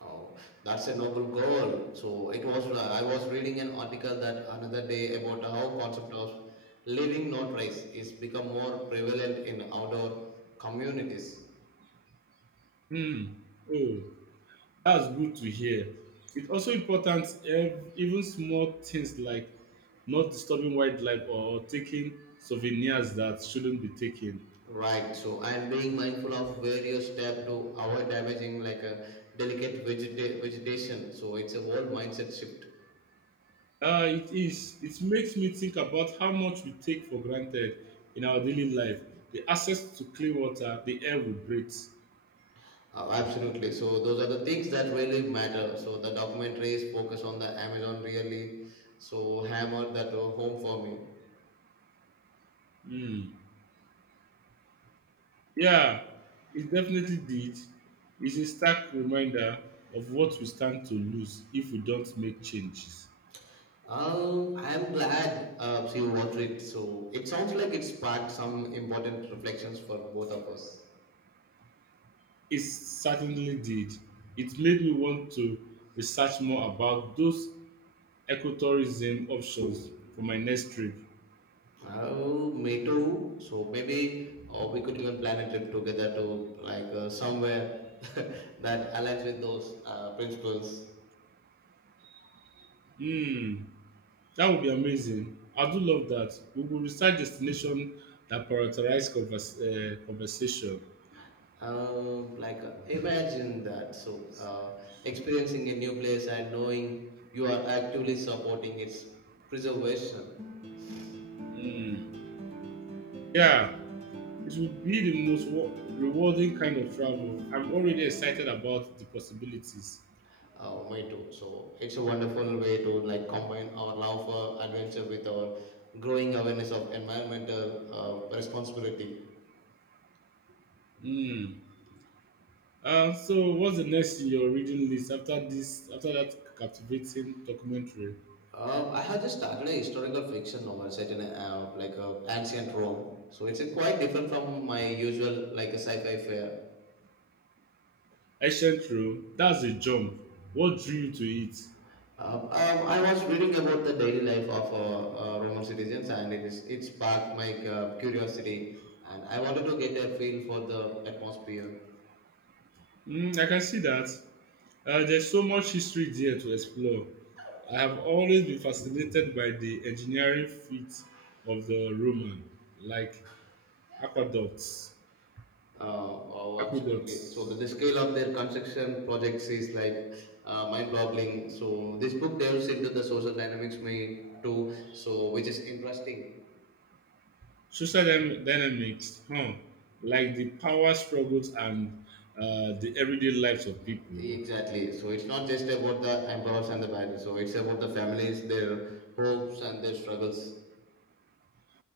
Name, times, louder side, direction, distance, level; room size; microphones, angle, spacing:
voice 1, 0.0-6.4 6.9-10.1 10.6-11.4 24.7-32.7 42.6-51.0 63.3-70.8 79.6-79.7 80.2-80.3 81.8-84.2 84.5-87.7 88.0-90.8 92.1-92.3 92.6-92.7 101.2-101.3 101.6-107.0 107.3-109.0 109.5-110.3 110.8-111.1 120.5-129.1 138.5-143.0 143.3-146.5 151.9-158.6 159.0-161.7 167.4-167.6 169.0-169.1 171.0-171.3 173.2-173.4 173.9-174.1 175.7-186.2 194.2-200.5, right 1 dB, 85° right, 2.8 m, -32 dB
voice 2, 12.9-13.3 13.7-14.0 14.8-15.9 16.4-19.5 20.1-22.2 22.5-24.4 33.8-37.8 38.2-39.0 39.3-41.8 52.9-53.3 55.6-56.0 56.5-57.6 58.2-59.6 59.9-62.9 72.5-74.0 74.4-75.6 76.0-77.5 78.3-79.8 80.2-80.9 93.0-93.6 94.4-95.3 95.6-97.9 98.3-100.8 102.9-103.1 111.5-112.0 113.3-113.8 114.5-118.9 119.1-119.6 131.0-131.5 132.8-138.2 148.4-150.1 150.5-151.6 163.1-164.2 164.9-167.1 167.7-170.9 171.5-172.4 172.8-173.1 174.0-174.9 176.6-177.2 187.7-189.6 190.0-191.9 192.4-194.4, right 5 dB, 50° right, 0.5 m, -29 dB
sound 1, 110.4-118.4, right 3 dB, 35° right, 2.4 m, -41 dB
20.0 x 11.0 x 5.9 m
head